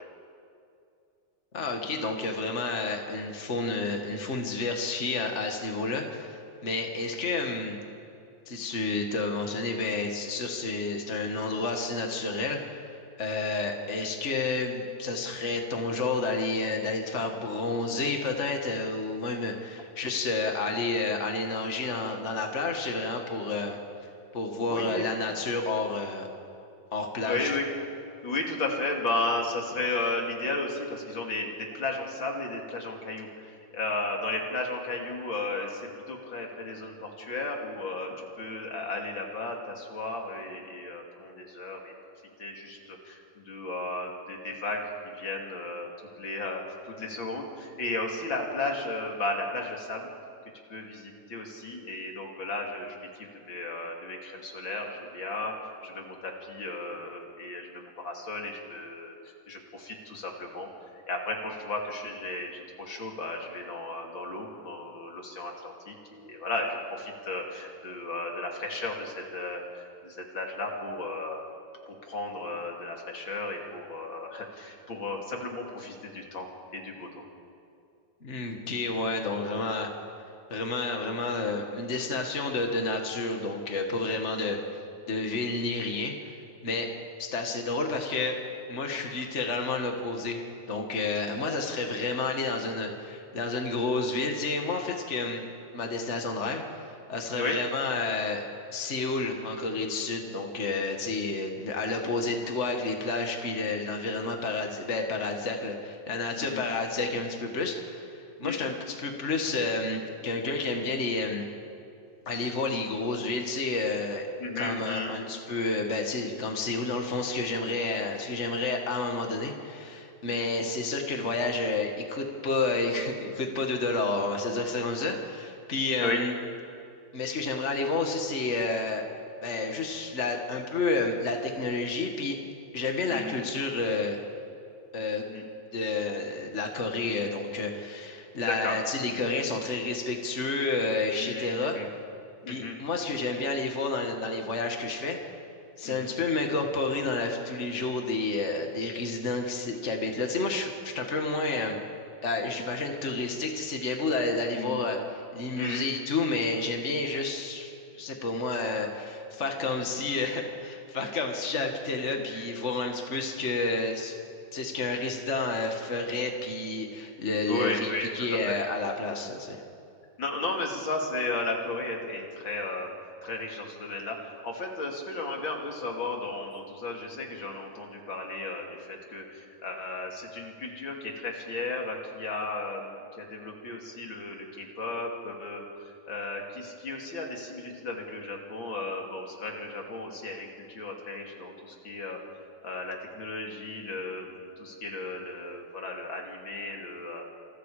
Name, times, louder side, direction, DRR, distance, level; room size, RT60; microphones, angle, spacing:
voice 1, 1.5-7.8 8.5-12.8 13.2-23.8 24.3-26.3 26.9-27.6 78.2-79.9 80.5-84.6 85.1-86.3 86.6-86.9 87.2-88.4 88.7-90.4 90.7-95.4 95.7-98.4 98.7-111.5 112.3-114.3 114.6-126.4 127.1-129.0 129.4-132.4 132.7-134.2 134.9-135.2 135.7-141.8 142.5-145.2 145.8-151.8 152.2-164.1 164.5-169.6, left 3 dB, 35° left, 3 dB, 2.1 m, -30 dB
voice 2, 24.7-25.1 27.2-27.7 28.2-41.9 42.4-45.9 46.2-50.1 50.7-59.2 59.5-71.4 71.9-76.5 76.7-77.1 97.3-97.6 101.9-102.4 106.4-106.7 108.4-108.6 114.4-115.1 120.3-120.4 126.0-126.2 133.1-133.5 135.3-135.4 138.4-138.8 141.2-141.9 142.4-142.8 145.8-146.1 154.5-154.8 155.6-155.9 162.1-162.5 167.5-168.5 170.2-172.9 173.2-185.6 186.1-192.2 192.6-197.3, left 2 dB, 75° left, 1 dB, 3.5 m, -34 dB
28.0 x 27.5 x 5.0 m, 2.5 s
omnidirectional pair, 2.1 m